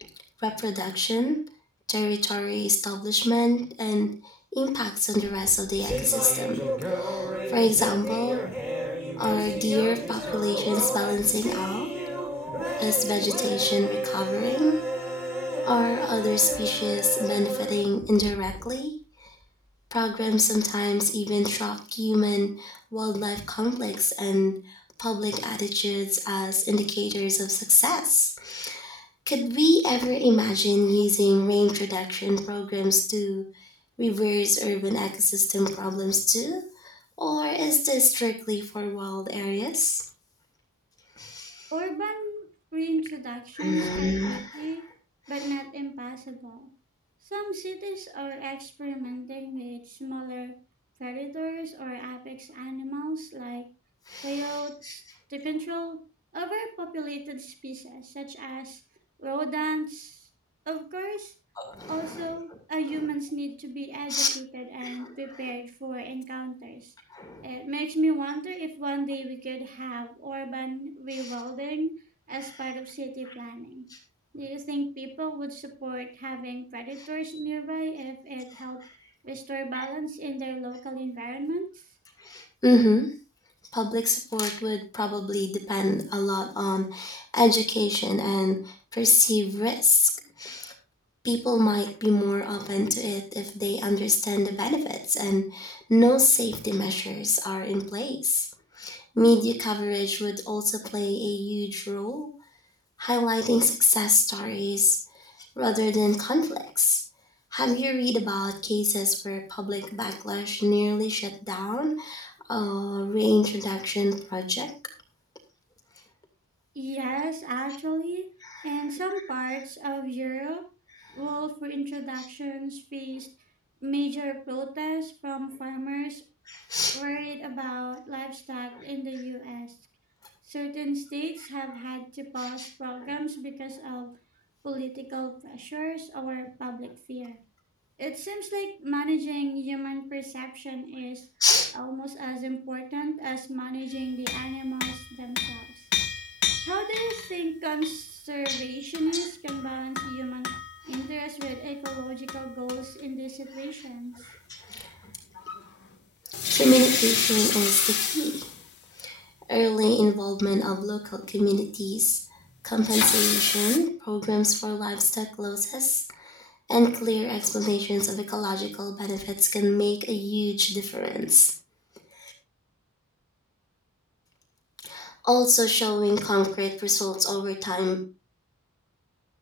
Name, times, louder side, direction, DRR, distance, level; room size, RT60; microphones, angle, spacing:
voice 1, 0.4-1.4 1.9-6.6 6.8-8.4 9.2-11.9 12.8-15.1 15.6-18.9 19.2-19.3 19.9-33.7 34.0-40.0 41.2-41.7 43.6-44.7 45.4-45.5 54.1-54.6 61.6-62.3 64.1-64.3 64.8-65.1 67.1-67.5 71.1-71.3 73.9-74.0 77.0-77.1 79.7-79.8 82.2-83.1 83.7-90.7 91.2-98.5 98.7-102.3 103.0-107.0 107.5-114.7 118.4-118.7 121.1-121.2 126.5-127.0 128.8-128.9 132.4-132.7 141.4-141.7 148.5-148.6 149.1-149.2 150.9-151.0 154.2-155.0 156.3-158.5 158.9-162.2 162.6-171.5 172.2-172.3 174.8-178.0, left 2 dB, 15° left, 3 dB, 2.5 m, -25 dB
sound 1, 5.2-18.7, right 1 dB, 10° right, 4.4 m, -31 dB
voice 2, 41.7-42.5 42.7-44.8 45.3-46.7 47.3-50.5 51.0-53.6 54.2-55.0 55.3-56.0 56.3-58.8 59.2-60.2 60.7-61.3 61.9-66.9 67.4-71.9 72.3-73.8 74.3-78.8 79.2-81.7 116.7-118.3 118.6-120.6 121.2-123.3 123.8-126.2 126.9-129.7 130.5-134.1 134.6-137.4 138.0-141.3 141.7-145.9 146.6-150.5 150.8-154.3, right 2 dB, 40° right, 5 dB, 3.0 m, -33 dB
sound 2, 143.9-147.3 147.8-148.0 148.5-149.1 149.5-151.1 151.4-151.6 151.9-152.4 152.7-152.8 155.4-155.6 156.3-158.6 162.9-163.8, left 9 dB, 50° left, 1.7 m, -28 dB
15.5 x 13.0 x 2.6 m, 0.27 s
head